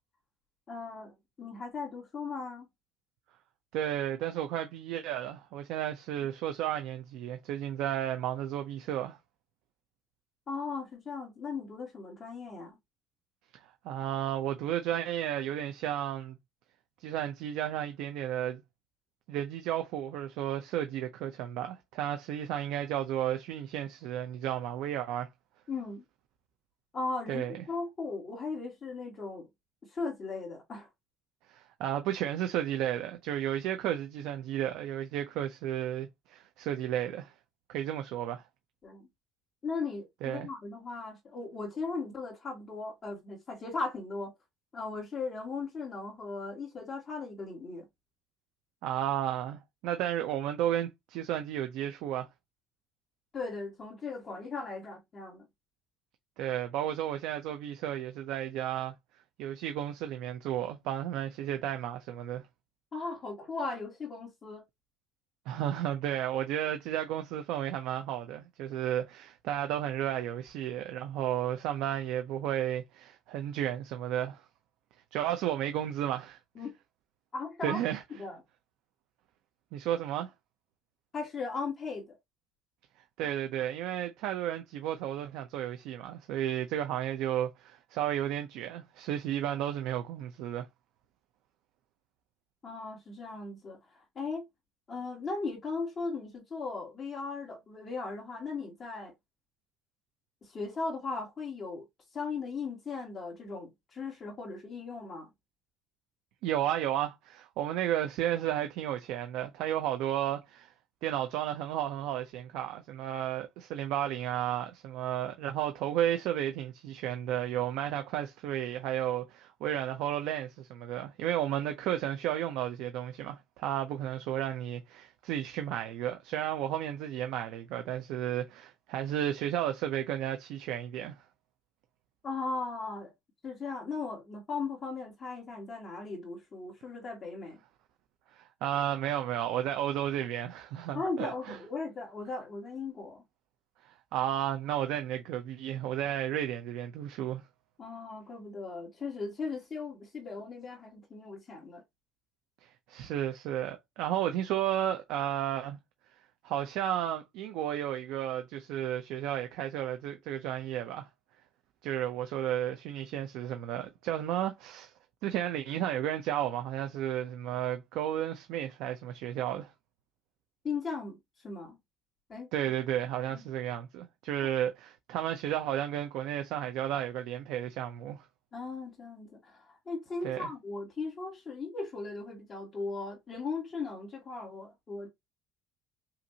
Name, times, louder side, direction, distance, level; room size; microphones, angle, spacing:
voice 1, 0.7-2.7 10.5-12.8 25.7-26.0 26.9-29.5 29.9-30.9 38.8-39.1 39.6-44.3 44.7-47.9 53.3-55.4 62.9-64.6 76.6-76.7 77.3-77.8 78.1-78.4 81.1-82.2 92.6-94.4 94.9-99.1 100.4-101.8 102.1-105.3 132.2-133.1 133.4-137.6 140.9-143.2 147.8-151.8 170.6-171.2 171.4-171.8 172.3-172.5 173.3-173.5 178.5-185.1, left 4 dB, 25° left, 1.8 m, -37 dB
voice 2, 3.7-9.2 13.8-16.4 17.0-18.6 19.3-25.3 27.3-27.6 31.5-37.3 37.7-38.4 40.2-40.5 48.8-52.3 56.4-58.9 59.4-62.4 65.5-74.4 75.1-76.4 77.6-78.0 79.7-80.3 83.2-90.6 106.4-110.7 111.0-131.1 138.3-141.6 144.1-147.4 152.6-155.8 156.4-161.1 161.8-164.9 165.2-169.7 172.5-178.2 180.2-180.5, right 11 dB, 70° right, 0.6 m, -33 dB
5.6 x 2.6 x 2.8 m
cardioid pair, 160°, 0 cm